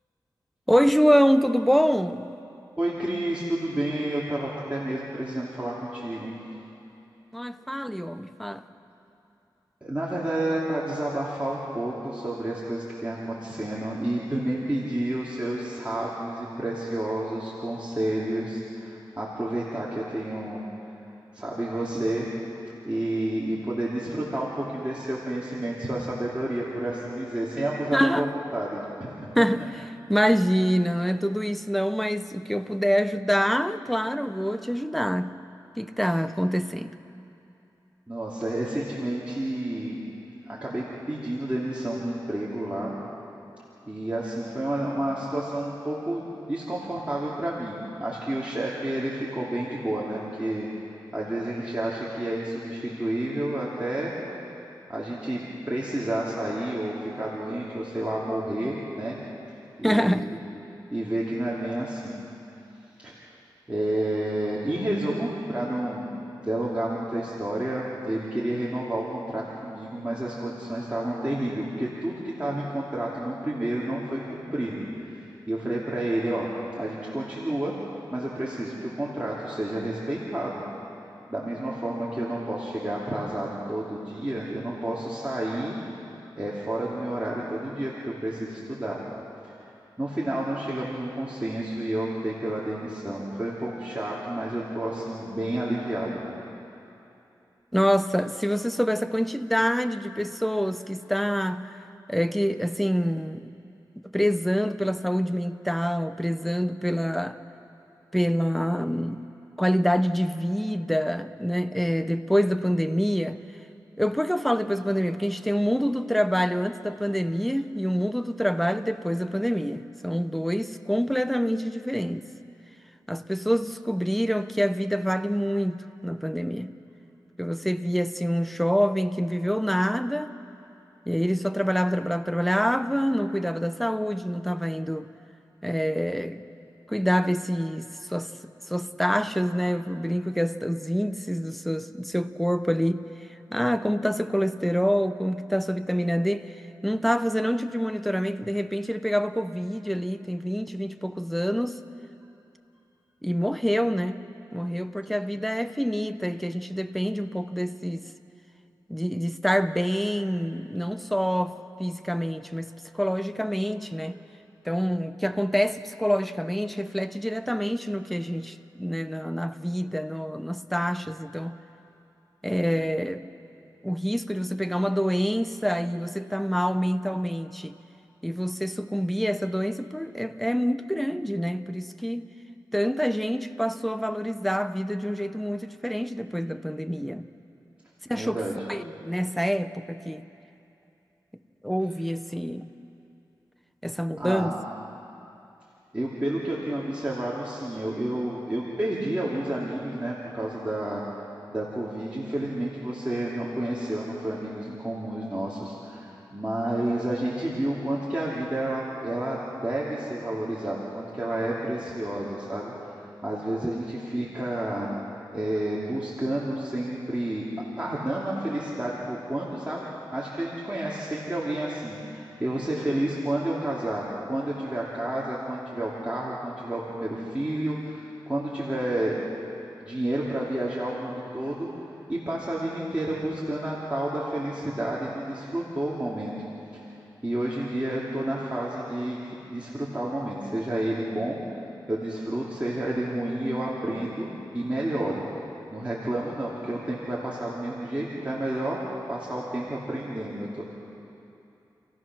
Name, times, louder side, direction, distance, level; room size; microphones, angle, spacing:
voice 1, 0.7-2.3 7.3-8.7 27.9-28.2 29.4-29.8 30.1-35.4 35.8-36.9 59.8-60.3 97.7-101.8 102.1-103.5 104.0-107.4 108.1-109.2 109.6-113.4 114.0-122.3 123.1-126.7 127.4-130.3 131.0-135.1 135.6-136.4 136.9-138.3 138.7-146.6 146.8-151.8 153.2-158.1 158.9-164.2 164.6-171.6 172.4-173.3 173.8-177.8 178.2-182.3 182.7-187.3 188.1-188.4 188.7-190.2 191.6-192.7 193.8-194.5, equal, ahead, 0.7 m, -26 dB
voice 2, 2.8-6.6 7.6-7.7 9.8-20.6 21.3-22.3 22.8-29.2 38.1-40.0 40.4-43.0 43.9-46.2 46.5-50.7 51.1-54.1 54.9-55.4 55.7-59.2 59.8-60.2 60.9-62.2 63.0-63.2 63.7-66.1 66.4-76.5 76.8-77.7 78.1-80.6 81.3-85.7 86.3-89.0 89.4-89.7 90.0-96.2 188.1-188.7 194.2-194.5 195.9-201.0 201.5-212.7 213.2-214.9 215.3-217.5 217.8-229.2 229.8-231.7 232.1-236.3 236.7-236.8 237.2-241.4 241.9-244.3 244.5-245.2 245.7-248.8 249.1-250.6, right 1 dB, 15° right, 2.8 m, -30 dB
28.5 x 16.0 x 6.2 m
wide cardioid pair, 95°, 8 cm